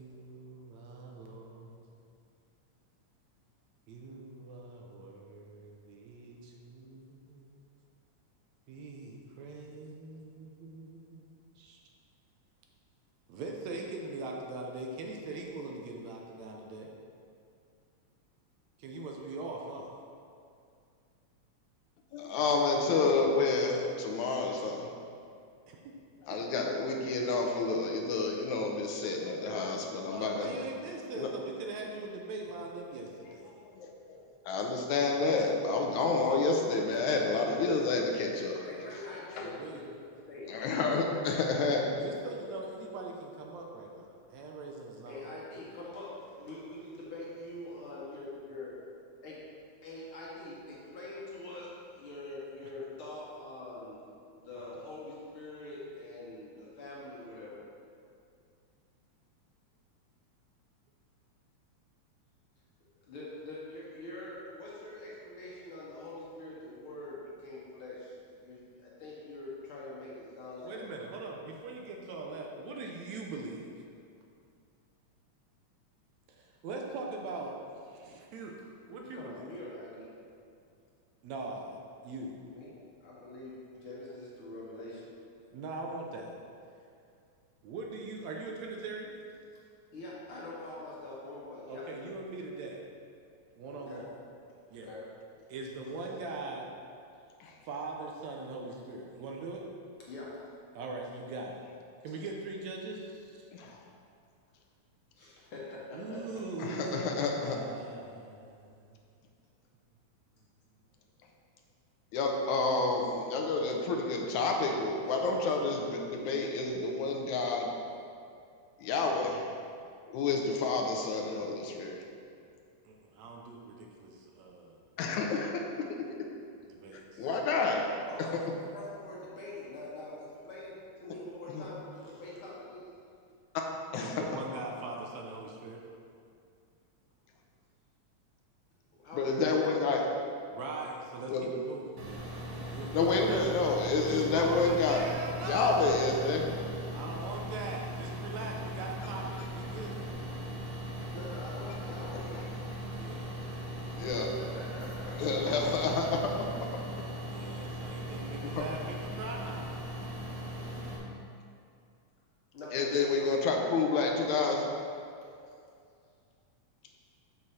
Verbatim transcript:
You alone, you are worthy to be praised. Vince said he couldn't be octagon today. Kenny said he's willing to get an octagon today. Kenny, you must be off, huh? Um, until where tomorrow or something. I just got the weekend off a little, a little, you know, been sitting at the hospital. I'm about to, you know, we could have had you a debate lined up yesterday. I understand that. I was gone all yesterday, man. I had a lot of bills I had to catch up. Just so you know, anybody can come up right now. Hand raising is not. Hey, I D, come up. We, we can debate you on your your. Hey, hey, I D, explain to us your your thought on the Holy Spirit and the family, whatever. The the your, your what's your explanation on the Holy Spirit? The Word became flesh. You, I think you're trying to make it sound like. Wait a minute, hold on. Before you get to all that, what do you believe? Let's talk about you. What do you believe? No, you. Me? I believe Genesis to Revelation. No, I want that. What do you? Are you a Trinitarian? Yeah, I don't call myself one, but yeah. Okay, you and me today, one on one. Yeah. Okay. Is the one God, Father, Son, and Holy Spirit? You want to do it? Yeah. All right, you got it. Can we get three judges? Ooh. Yep, um, y'all got a pretty good topic. Why don't y'all just debate is the one God, Yahweh, who is the Father, Son, and Holy Spirit? I don't do ridiculous uh, debates. Why not? We're debating. Now, now explain it to me one more time. Debate topic, please. One God, Father, Son, and Holy Spirit. But is that one God? Right. So let's keep it moving. No, wait a minute, no. Is, is that one God? Yahweh, isn't it? I'm on that. Just relax. We got time to do this. Yeah. And then we're going to try to prove like two guys.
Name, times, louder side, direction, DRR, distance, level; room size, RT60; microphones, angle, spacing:
voice 1, 0.0-1.8 3.9-7.6 8.7-11.8 13.3-16.9 18.8-19.9 25.7-25.8 30.1-33.5 39.4-39.8 42.0-45.4 70.6-73.6 76.4-79.4 81.2-82.4 85.5-86.3 87.6-89.2 91.7-92.8 93.6-94.1 94.7-94.9 95.5-96.7 97.6-99.7 100.7-101.6 102.0-103.5 105.9-107.0 107.4-109.0 122.8-124.8 126.7-127.3 134.0-135.8 140.5-141.9 142.7-143.5 144.0-145.8 146.9-150.1 152.9-154.2 157.2-159.7, right 3 dB, 75° right, 0 dB, 2.0 m, -41 dB
voice 2, 22.1-24.9 26.3-30.6 31.2-31.3 33.6-34.2 34.5-38.7 39.4-39.5 40.5-41.9 97.4-97.5 103.5-103.8 106.6-107.6 112.1-117.7 118.8-119.5 120.1-122.0 125.0-125.6 126.0-126.1 126.9-127.9 131.0-131.1 131.5-131.6 133.5-134.2 139.1-140.0 141.3-141.5 142.9-145.1 145.4-146.5 154.0-154.3 155.2-156.7 158.4-158.6 162.7-164.7, left 3 dB, 80° left, 2 dB, 2.1 m, -29 dB
voice 3, 38.6-40.6 45.1-48.8 49.2-49.4 49.8-54.0 54.4-57.6 63.1-70.7 79.0-80.1 82.5-82.7 83.0-85.1 89.9-91.8 93.7-94.0 94.7-95.0 100.1-100.3 105.1-106.5 128.1-132.9 139.0-139.7 151.1-152.5 154.4-155.2 162.5-163.4, left 2 dB, 55° left, -6 dB, 1.8 m, -44 dB
sound 1, 142.0-161.0, equal, 50° right, 1.3 m, -39 dB
6.8 x 6.4 x 4.2 m, 2.4 s
omnidirectional pair, 3.3 m